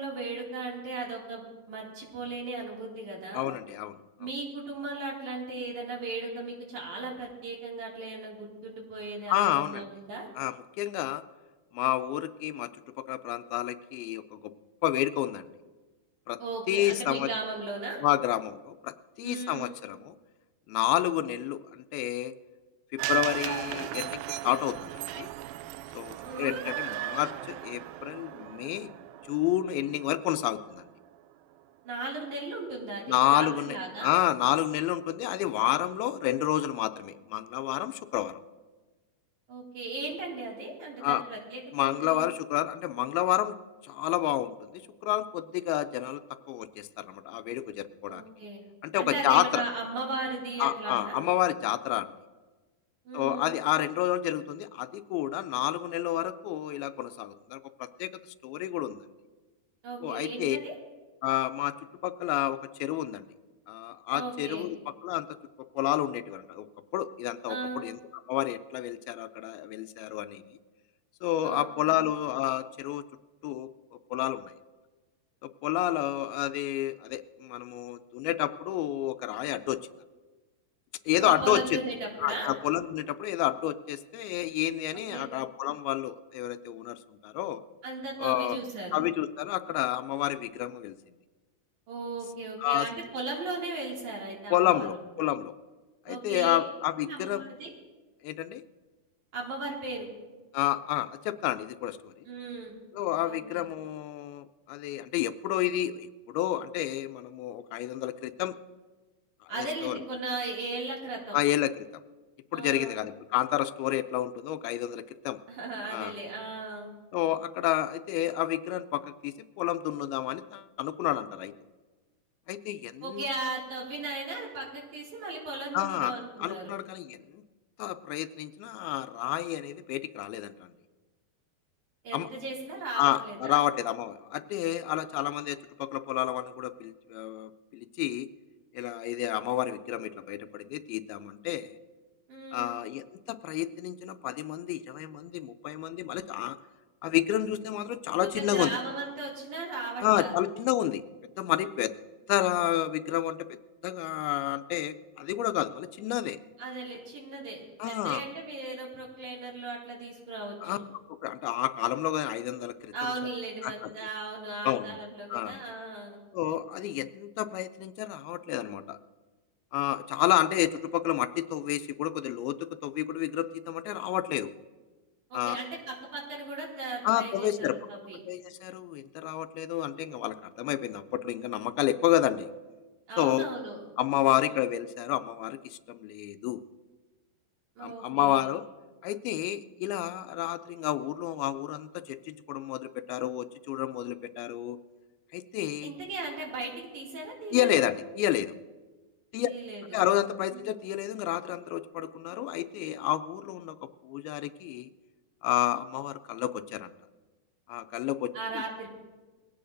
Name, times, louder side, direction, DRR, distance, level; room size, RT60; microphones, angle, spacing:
voice 1, 0.0-3.6 4.2-10.3 16.4-18.0 19.2-19.8 26.2-26.7 31.9-34.1 39.5-42.3 48.1-48.6 49.0-51.2 53.1-53.5 59.8-60.7 64.1-64.7 67.5-67.8 71.4-71.9 81.2-82.5 85.1-85.3 87.8-89.0 91.9-94.9 96.1-96.6 97.1-97.7 99.3-100.1 102.3-102.7 103.3-103.6 109.5-111.4 112.5-113.1 115.5-116.9 123.0-126.7 132.0-133.6 142.3-142.8 148.4-150.3 156.6-160.8 162.9-166.2 175.3-178.2 183.1-183.8 184.1-184.6 187.8-188.5 195.8-197.9 199.4-200.0 200.5-200.6 208.3-209.0, right 3 dB, 55° right, -2 dB, 3.6 m, -37 dB
voice 2, 3.3-3.9 4.2-4.3 9.3-9.9 10.4-11.2 11.7-12.7 13.1-14.5 14.8-15.5 16.3-16.4 16.7-17.3 18.0-20.1 20.7-22.3 22.9-25.3 25.9-28.9 29.3-30.8 33.1-38.4 41.0-41.2 41.7-43.6 43.8-44.7 45.0-46.2 46.5-48.2 48.8-49.6 50.6-52.1 53.1-58.1 58.4-59.0 60.0-60.6 61.2-61.7 62.0-63.3 63.7-64.8 65.0-65.3 65.8-66.7 66.9-68.0 68.3-70.4 71.2-73.0 73.4-73.7 74.1-74.5 75.4-79.8 81.1-81.8 82.2-87.0 87.2-87.6 88.2-88.6 88.9-90.9 92.6-92.9 94.5-95.5 96.1-97.4 98.2-98.6 100.5-102.1 102.9-108.6 109.6-110.0 111.3-111.9 112.5-115.4 115.9-116.1 117.1-121.5 122.5-123.2 125.7-127.4 127.8-130.5 132.1-132.3 132.9-138.3 138.7-141.8 142.5-146.6 147.0-148.8 150.0-151.0 151.4-151.9 152.3-153.6 153.8-156.4 157.8-158.3 160.6-160.8 161.2-162.9 163.6-163.9 164.6-165.0 165.3-165.6 166.3-169.0 169.7-174.5 175.3-175.6 177.0-177.8 178.3-182.5 183.2-183.5 184.0-186.6 187.8-188.7 189.0-194.8 195.3-195.9 197.5-198.6 199.3-199.5 199.9-204.9 205.4-206.9 207.7-208.6, left 14 dB, 85° left, 12 dB, 2.4 m, -30 dB
sound 1, 23.0-31.3 31.6-31.7, right 16 dB, 80° right, 2.1 m, -36 dB
21.5 x 17.0 x 2.6 m, 1.3 s
omnidirectional pair, 4.4 m